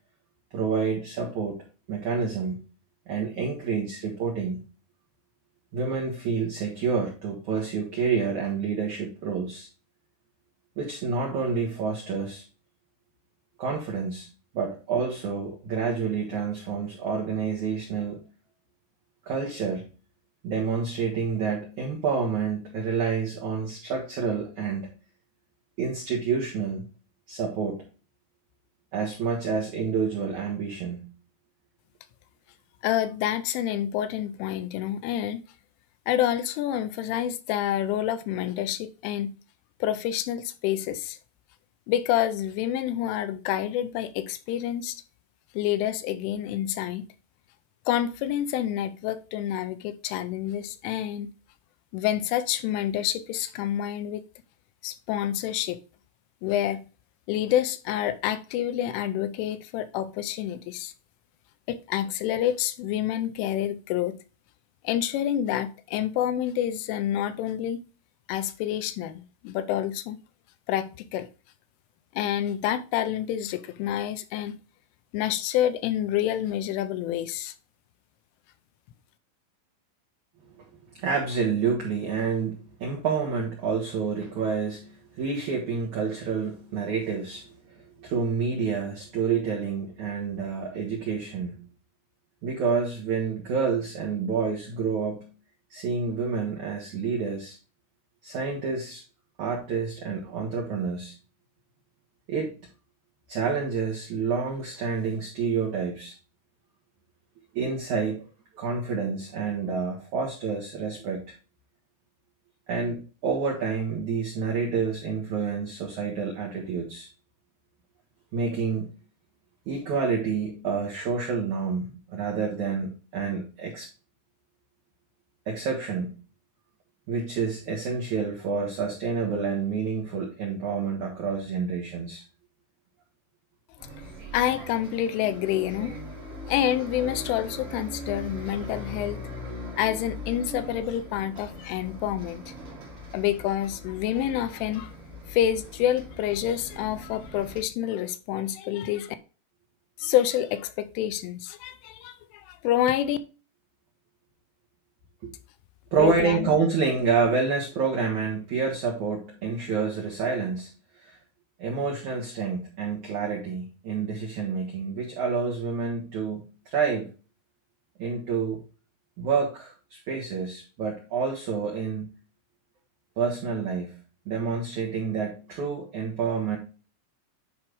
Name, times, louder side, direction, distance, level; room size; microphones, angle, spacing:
voice 1, 0.5-1.6 1.9-2.6 3.1-4.6 5.7-9.7 10.8-12.4 13.6-14.3 14.5-18.3 19.2-19.9 20.4-24.9 25.8-26.8 27.3-27.8 28.9-31.1 80.6-80.7 80.9-87.5 87.7-91.6 92.4-95.3 95.7-97.6 98.2-99.0 99.4-101.1 102.3-102.5 103.3-106.1 107.5-108.3 108.5-111.2 112.7-117.1 118.3-118.9 119.7-123.9 125.4-126.2 127.1-132.2 155.9-160.7 161.0-161.2 161.6-167.1 168.0-168.6 169.2-172.1 173.2-174.0 174.2-176.6, right 5 dB, 75° right, 1.7 m, -28 dB
voice 2, 32.8-35.4 36.1-39.3 39.8-41.2 41.9-45.0 45.5-47.1 47.9-51.3 51.9-54.2 54.8-55.8 56.4-56.8 57.3-60.9 61.7-64.2 64.8-67.8 68.3-70.2 70.7-71.3 72.2-74.6 75.1-77.5 134.3-136.0 136.3-139.2 139.8-142.5 143.1-144.9 145.3-149.2 150.0-153.2 156.0-156.5, left 11 dB, 80° left, 3.0 m, -28 dB
Bus, 133.8-147.6, left 1 dB, 35° right, 2.7 m, -40 dB
10.5 x 5.1 x 3.0 m
omnidirectional pair, 5.8 m